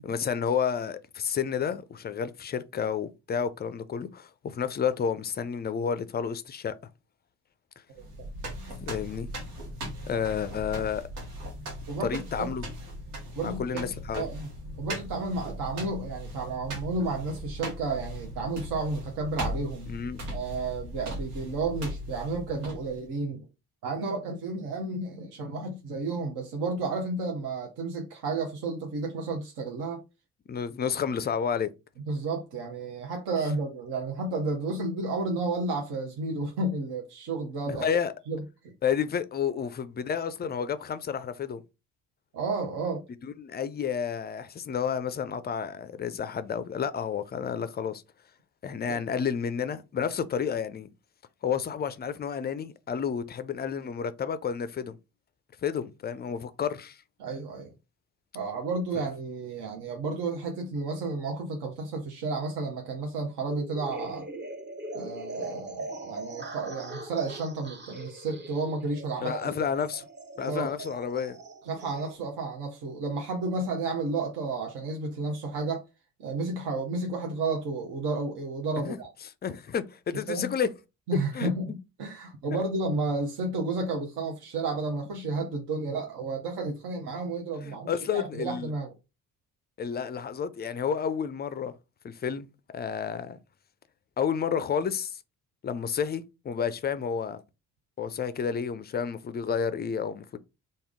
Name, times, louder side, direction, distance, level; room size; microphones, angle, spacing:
voice 1, 0.0-6.8 8.8-9.3 10.1-11.1 12.0-12.7 13.4-14.3 19.9-20.2 30.5-31.7 37.7-38.1 38.8-41.6 43.2-48.0 48.6-50.9 51.4-55.0 55.6-57.0 69.2-70.0 70.4-71.4 78.8-79.0 79.4-80.7 81.3-81.5 82.5-82.6 87.6-88.7 89.8-91.7 92.0-92.5 92.7-93.4 94.2-95.2 95.6-97.4 98.0-100.4, left 7 dB, 25° left, 0.4 m, -30 dB
sound 1, 7.9-23.1, equal, 85° right, 0.9 m, -39 dB
voice 2, 11.9-12.5 13.3-14.5 14.8-19.9 20.3-23.4 23.8-30.0 32.1-37.9 38.3-38.7 42.3-43.0 48.9-49.0 57.2-57.7 58.3-64.3 64.9-69.6 70.5-70.8 71.6-75.8 76.2-79.1 80.3-80.5 81.1-88.9, right 3 dB, 60° right, 0.9 m, -32 dB
sound 2, 63.5-72.2, right 1 dB, 25° right, 0.8 m, -41 dB
3.5 x 2.1 x 3.6 m
figure-of-eight pair, 40°, 45 cm